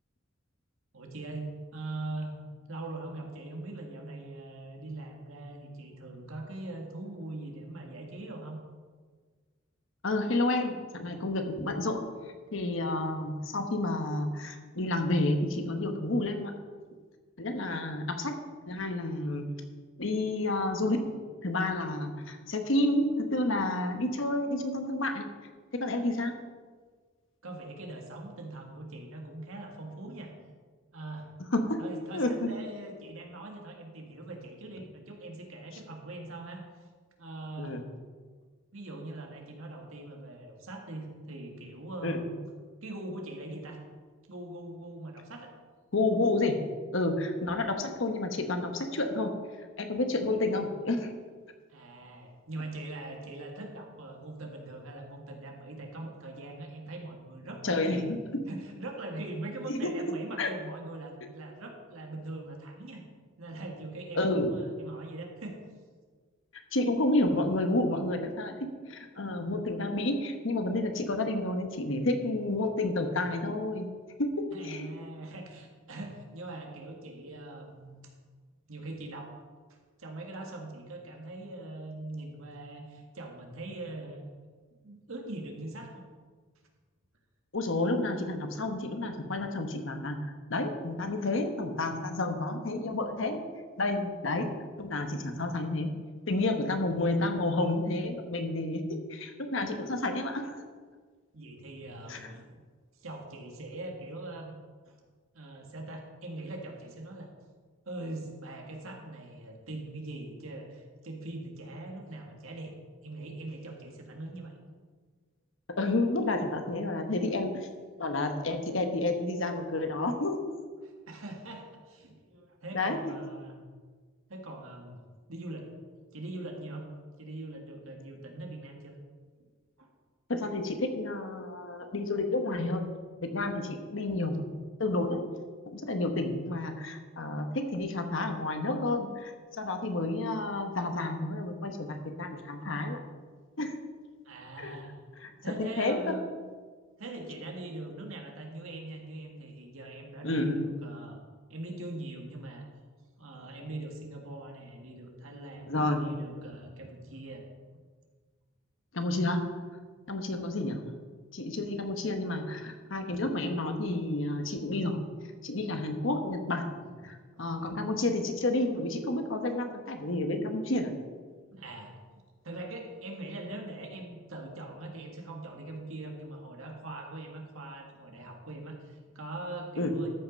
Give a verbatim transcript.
Ủa chị ơi, ờ, lâu rồi không gặp chị, không biết là dạo này ờ, đi làm ra thì chị thường có cái ờ, thú vui gì để mà giải trí rồi không? Ờ, hello em, dạo này công việc cũng bận rộn. Thì ờ, sau khi mà đi làm về thì chị có nhiều thú vui lắm em ạ. Thứ nhất là đọc sách, thứ hai là đi ờ, du lịch, thứ ba là xem phim, thứ tư là đi chơi, đi trung tâm thương mại. Thế còn em thì sao? Có vẻ cái đời sống tinh thần của chị nó cũng khá là phong phú nha. Ờ, thôi thôi sẵn để chị đang nói thì thôi em tìm hiểu về chị trước đi, rồi chút em sẽ kể cái phần của em sau ha. Ờ, Ừ, ví dụ như là nãy chị nói đầu tiên là về đọc sách đi, thì kiểu ờ, ừ, cái gu của chị là gì ta? Gu gu gu mà đọc sách á. gu gu gì? Ừ, nó là đọc sách thôi nhưng mà chị toàn đọc sách truyện thôi. Em có biết truyện ngôn tình không? À, nhưng mà chị là chị là thích đọc ờ, ngôn tình bình thường hay là ngôn tình Nam Mỹ? Tại có một thời gian á em thấy mọi người rất là Trời, ghiền rất là ghiền mấy cái vấn đề Nam Mỹ, mặc dù mọi người là là rất là bình thường, là thẳng nha, nên là nhiều khi em cũng ừ. ờ, em hỏi vậy đó. Chị cũng không hiểu mọi người gu của mọi người tại sao lại thích ờ, ngôn tình Nam Mỹ, nhưng mà vấn đề là chị có gia đình rồi nên chị chỉ thích ngôn tình tổng tài thôi. À, nhưng mà kiểu chị ờ, nhiều khi chị đọc trong mấy cái đó xong chị có cảm thấy ờ, nhìn qua chồng mình thấy ờ, ước gì được như sách không? Ôi dồi ôi, lúc nào chị thằng đọc xong chị lúc nào chỉ quay ra chồng chị bảo là đấy người ta như thế, tổng tài người ta giàu có thế, yêu vợ thế, đây đấy, lúc nào chị chẳng so sánh thế. Tình yêu của ta màu mười ta màu hồng như thế, còn mình thì lúc nào chị cũng so sánh em ạ. Vậy thì ờ, chồng chị sẽ kiểu ờ, ờ, sao ta, em nghĩ là chồng chị sẽ nói là ơi bà, cái sách này tìm cái gì chứ, trên phim thì chả lúc nào mà chả đẹp. Em nghĩ em nghĩ chồng chị sẽ phản ứng như vậy. Ừ, lúc nào chẳng bảo thế mà thế thì em bảo là em thích em thì em đi ra mà cưới nó. thế Đấy. còn ờ, thế còn ờ, đi du lịch, chị đi du lịch nhiều không? Chị đi du lịch được ờ, nhiều tỉnh ở Việt Nam chưa? Thật ra thì chị thích ờ, đi du lịch nước ngoài hơn. Việt Nam thì chị cũng đi nhiều, tương đối đấy, cũng rất là nhiều tỉnh, nhưng mà ờ, thích thì đi khám phá ở ngoài nước hơn. Sau đó thì mới ờ, già già thì mới bắt đầu mới quay trở lại Việt Nam để khám phá ấy mà. À, Sở thế thích thế thế cơ. ờ, thế thì chị đã đi được nước nào rồi ta? Như em nha, như em thì hiện giờ em đã đi Ừ, được ờ, em đi chưa nhiều, nhưng mà ờ, em đi được Singapore nè, đi được Thái Lan nè, rồi. đi được ờ, Campuchia. Campuchia. Campuchia có gì nhỉ? Chị chưa đi Campuchia nhưng mà hai cái nước mà em nói thì ờ, chị cũng đi rồi. Chị đi cả Hàn Quốc, Nhật Bản. Ờ, còn Campuchia thì chị chưa đi bởi vì chị không biết có danh lam thắng cảnh gì ở bên Campuchia cả. À, thật ra cái em nghĩ là nếu để em tự chọn á, thì em sẽ không chọn đi Campuchia đâu, nhưng mà hồi đó khoa của em á, khoa hồi đại học của em á, có Ừ. kiểu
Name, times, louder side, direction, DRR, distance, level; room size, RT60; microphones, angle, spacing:
voice 1, 0.9-2.4 2.7-8.6 27.4-30.3 30.9-31.3 31.8-36.8 37.2-37.8 38.7-42.3 42.8-43.8 44.3-45.5 51.7-58.1 58.5-63.0 63.4-65.6 74.5-78.0 78.7-79.3 80.0-84.2 84.8-86.1 101.3-102.6 103.0-104.6 104.9-105.0 105.3-107.3 107.9-112.7 113.0-114.5 120.8-123.6 124.3-125.0 125.3-125.7 126.1-126.9 127.2-128.9 129.4-129.5 129.8-129.9 144.3-144.9 145.4-146.3 147.0-151.2 151.5-152.7 153.2-157.4 157.7-157.8 166.8-166.9 167.3-167.4 171.5-171.9 172.4-180.1, right 2 dB, 75° right, 2 dB, 1.8 m, -42 dB
voice 2, 10.0-12.0 12.5-16.5 17.4-18.3 18.7-19.5 20.0-21.1 21.4-25.3 25.7-26.3 31.5-31.8 32.1-32.5 37.6-37.8 42.0-42.2 45.9-46.6 46.9-49.3 49.8-51.1 57.6-58.4 59.7-59.8 60.4-60.5 64.2-64.5 66.7-73.9 74.2-74.9 87.5-90.2 90.5-93.4 93.8-94.5 94.8-95.9 96.3-100.6 102.1-102.3 115.8-117.7 118.0-120.4 122.7-123.1 130.3-132.9 133.2-134.4 134.8-135.2 135.7-143.0 143.6-143.8 144.6-144.8 145.2-145.3 145.6-146.2 150.2-150.6 155.7-156.0 158.9-159.4 160.1-160.8 161.3-165.0 165.4-166.6 167.0-170.9 179.8-179.9, left 2 dB, 65° left, 6 dB, 1.1 m, -30 dB
13.0 x 5.8 x 5.2 m, 1.5 s
head